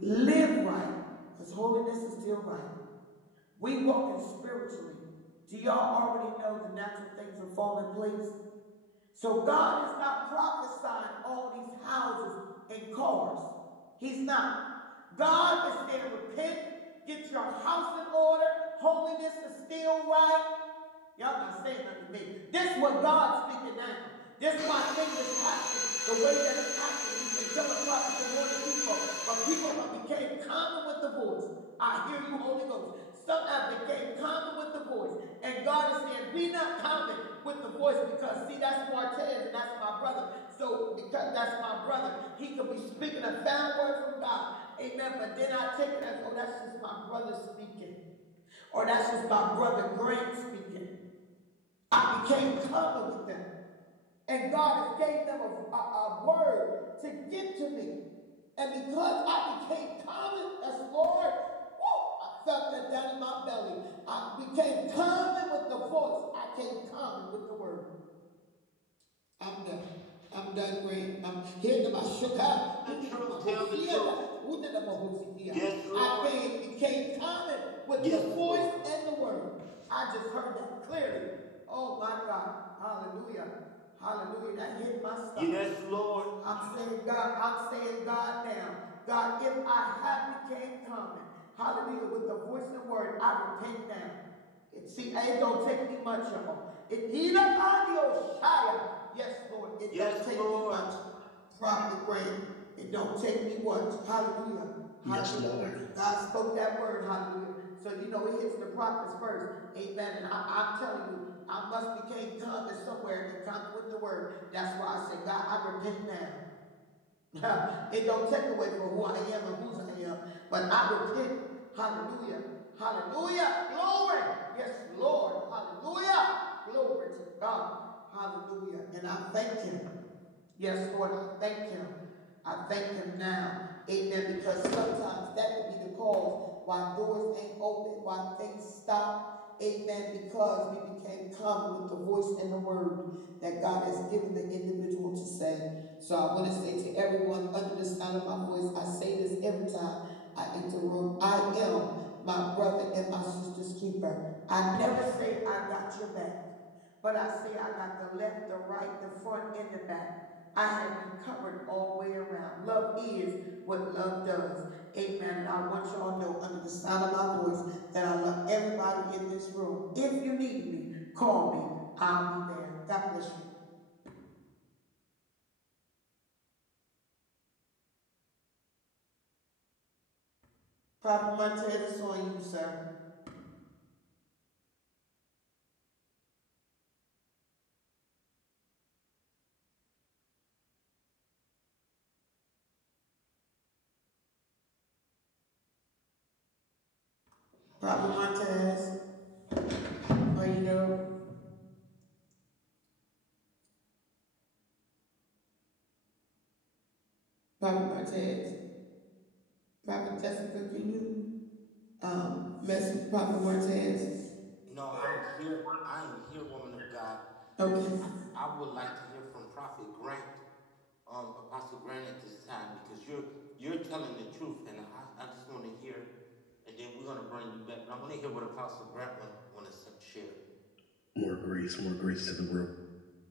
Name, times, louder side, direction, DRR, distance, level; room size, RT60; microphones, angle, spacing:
voice 1, 0.0-0.9 1.4-2.7 3.6-5.0 5.5-8.2 9.2-12.3 12.7-13.3 14.0-14.5 15.1-16.6 17.1-18.5 18.8-20.4 21.2-24.0 24.4-25.8 26.1-29.0 29.3-31.4 31.8-32.8 33.3-35.1 35.4-40.2 40.6-44.5 44.8-47.9 48.5-50.2 50.5-50.9 51.9-53.4 54.3-56.6 57.0-57.9 58.6-61.3 61.8-63.7 64.1-67.8 69.4-69.9 70.3-72.6 72.9-74.0 74.4-75.1 75.4-75.6 75.9-79.5 79.9-81.2 81.7-82.5 82.8-83.5 84.0-85.4 86.4-88.7 89.1-91.2 91.6-94.1 94.7-96.6 96.9-98.8 99.1-100.8 101.6-102.3 102.8-104.7 105.0-107.5 107.8-109.4 109.7-111.2 111.5-114.2 114.5-116.4 117.3-121.3 121.7-122.4 122.8-124.3 124.5-126.3 126.7-127.1 127.4-127.7 128.1-129.8 130.6-131.9 132.4-133.5 133.9-136.3 136.6-138.6 138.9-139.1 139.6-143.0 143.4-145.6 146.0-150.0 150.4-151.9 152.2-154.2 154.5-156.3 157.0-160.1 160.5-163.3 163.6-164.6 164.9-170.8 171.1-171.7 172.0-173.5 181.0-182.7 197.8-198.9 199.5-201.0 207.6-208.4 209.8-211.1 212.0-212.3 212.6-214.0 214.9-215.3 215.6-215.8 216.8-216.9 217.6-218.1, right 1 dB, 35° right, -4 dB, 2.4 m, -32 dB
Drill, 24.6-29.9, left 2 dB, 15° left, 0.9 m, -35 dB
voice 2, 72.9-74.1 75.5-76.3 78.0-78.7 85.4-86.3 99.9-100.8 214.7-217.2 217.8-217.9 218.3-220.3 221.1-223.2 223.6-226.0 226.7-230.3, equal, ahead, -5 dB, 1.8 m, -39 dB
voice 3, 105.0-105.8 231.2-232.6, left 3 dB, 55° left, 2 dB, 0.5 m, -35 dB
13.5 x 7.5 x 3.9 m, 1.6 s
head